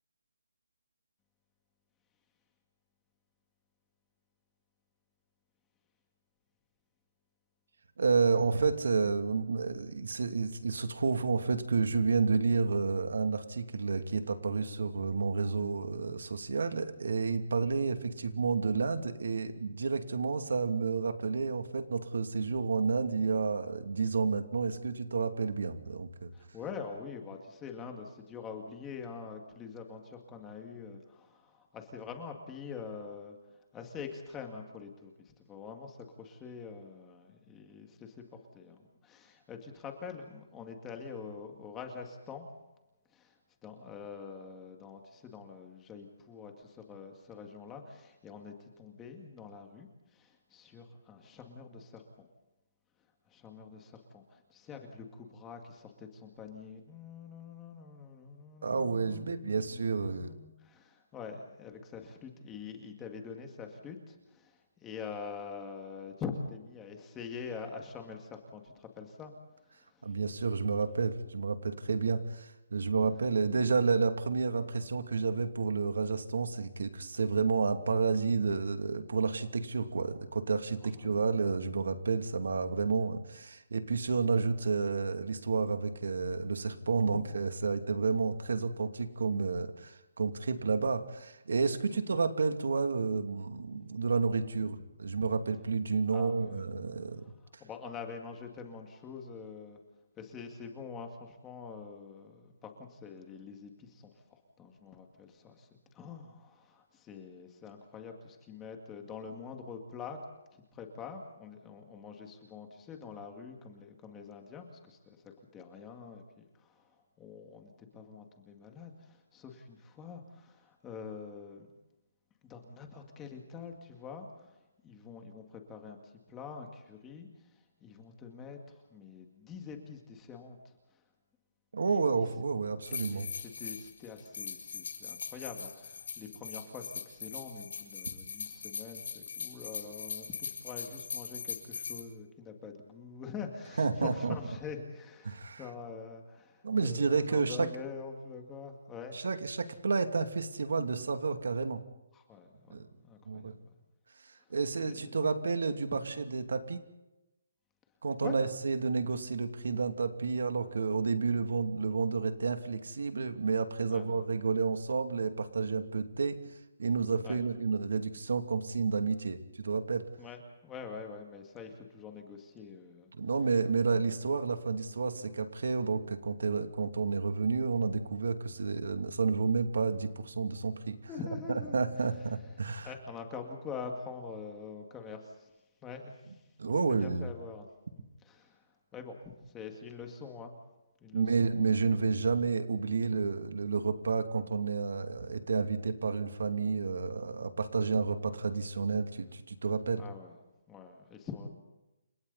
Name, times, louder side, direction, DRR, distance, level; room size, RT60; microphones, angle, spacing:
voice 1, 8.0-26.3 58.6-60.4 70.0-97.2 131.7-133.3 143.8-144.3 145.2-145.6 146.6-147.7 149.1-151.8 152.7-152.9 153.3-153.5 154.2-156.8 158.0-166.4 166.8-170.1 173.2-181.0 181.7-182.9 186.6-187.3 191.1-200.0, right 4 dB, 80° right, 7 dB, 2.7 m, -30 dB
voice 2, 26.3-42.5 43.1-43.3 43.6-52.3 53.3-69.3 69.7-70.0 81.0-81.2 87.1-87.2 91.9-92.2 96.1-96.6 97.2-97.3 97.6-99.8 100.2-105.7 105.9-110.2 110.5-121.7 122.4-131.0 131.9-132.0 132.9-149.2 152.1-153.7 154.4-154.5 154.9-155.2 156.0-156.1 158.2-158.4 163.9-164.2 167.2-167.4 170.2-173.1 173.9-174.2 181.1-181.8 182.6-185.5 185.8-186.7 187.0-187.7 187.9-190.5 191.0-192.5 198.2-198.3 200.0-200.4 200.7-201.5, left 5 dB, 10° left, 3 dB, 2.2 m, -45 dB
sound 1, 132.8-142.0, left 6 dB, 55° left, 5.5 m, -40 dB
30.0 x 27.0 x 4.2 m, 0.97 s
hypercardioid pair, 175°, 0 cm